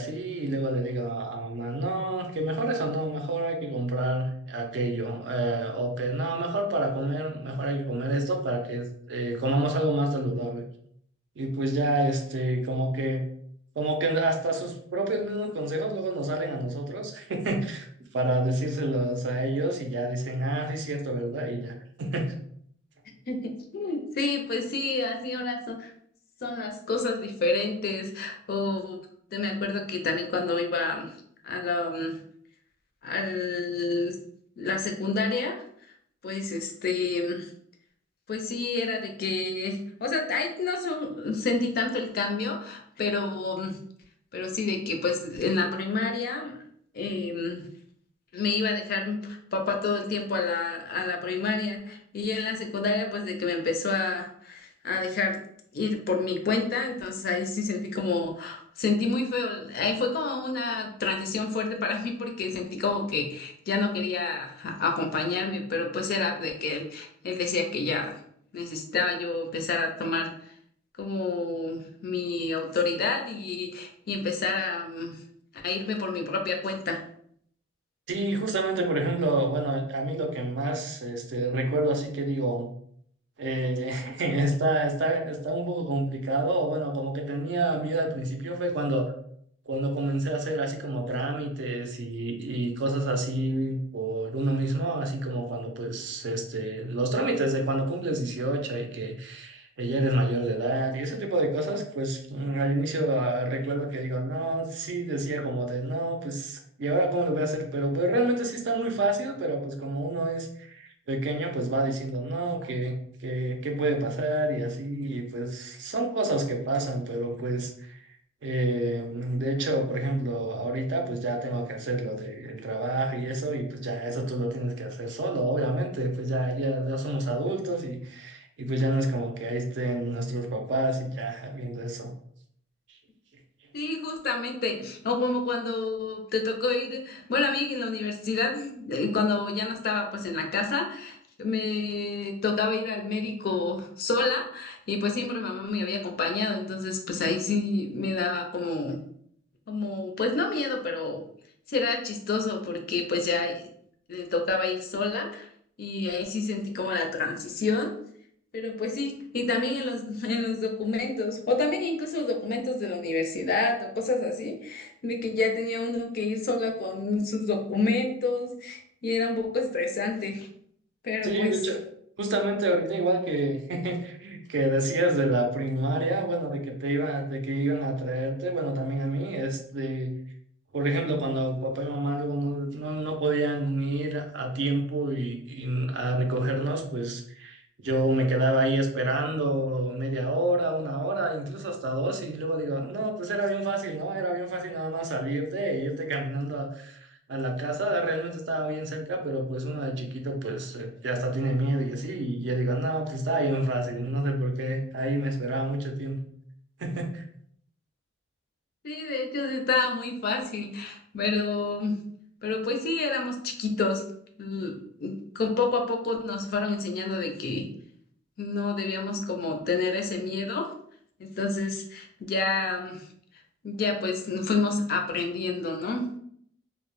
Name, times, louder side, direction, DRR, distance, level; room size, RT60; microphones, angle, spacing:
voice 1, 0.0-10.6 11.4-13.3 13.8-17.9 18.1-22.4 78.1-82.7 83.4-89.1 89.7-117.7 118.4-132.1 171.2-171.8 172.2-180.1 180.7-197.0 197.3-206.2 206.8-207.2, right 1 dB, 65° right, 4 dB, 0.4 m, -28 dB
voice 2, 23.3-25.9 26.4-29.0 29.3-31.1 31.4-32.2 33.0-34.2 34.6-35.6 36.2-37.5 38.3-43.8 44.3-46.6 46.9-47.7 48.3-55.4 55.7-68.2 68.5-70.3 71.0-75.2 75.5-77.0 133.7-149.0 149.7-151.2 151.7-153.7 154.1-155.5 155.8-157.9 158.5-170.5 171.0-171.6 208.8-212.0 212.4-214.0 214.4-217.7 218.4-220.7 221.2-223.1 223.6-226.1, left 3 dB, 50° left, 3 dB, 0.4 m, -29 dB
2.0 x 2.0 x 2.9 m, 0.64 s
head